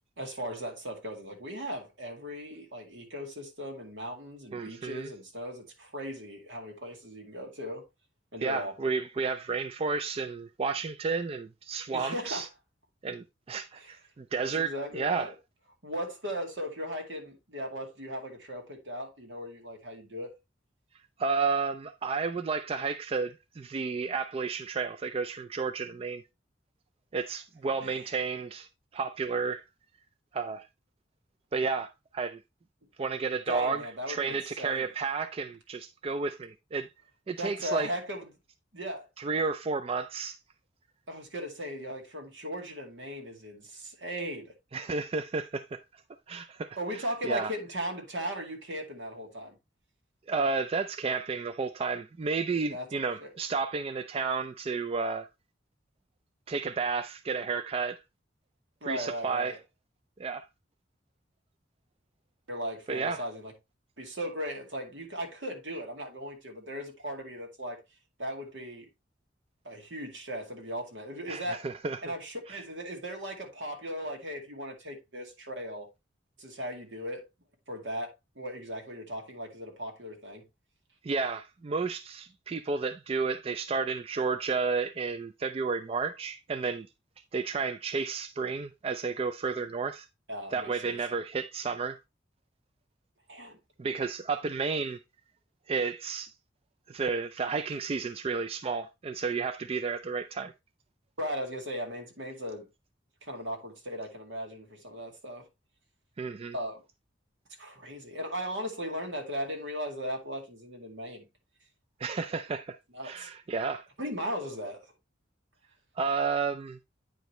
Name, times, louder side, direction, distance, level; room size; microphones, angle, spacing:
voice 1, 0.2-7.8 8.3-8.8 11.9-12.5 13.8-13.9 14.6-15.3 15.8-20.3 27.8-28.1 33.5-34.9 37.4-38.3 38.7-39.1 41.1-44.5 46.8-49.5 52.7-52.9 53.2-53.3 58.8-59.6 62.5-63.5 64.0-67.8 68.2-68.9 69.6-71.6 72.0-75.9 76.4-77.2 77.7-80.4 90.3-91.0 93.3-93.6 101.2-102.7 103.2-105.5 106.5-106.8 107.6-111.2 112.9-113.3 114.0-114.9, equal, 75° right, 2.1 m, -37 dB
voice 2, 4.5-5.1 8.4-12.5 13.0-15.3 21.2-26.2 27.1-29.6 30.3-30.7 31.5-32.4 33.0-36.9 37.3-37.9 39.2-40.4 44.7-45.8 46.3-47.5 50.3-55.3 56.5-58.0 58.9-59.6 60.2-60.5 62.9-63.2 71.3-72.0 72.5-72.6 81.0-86.9 87.3-90.1 90.5-92.0 93.8-95.0 95.7-96.3 96.9-100.5 106.2-106.6 112.0-112.8 113.0-113.9 116.0-116.8, right 4 dB, 30° right, 0.4 m, -32 dB
9.1 x 5.1 x 3.0 m
head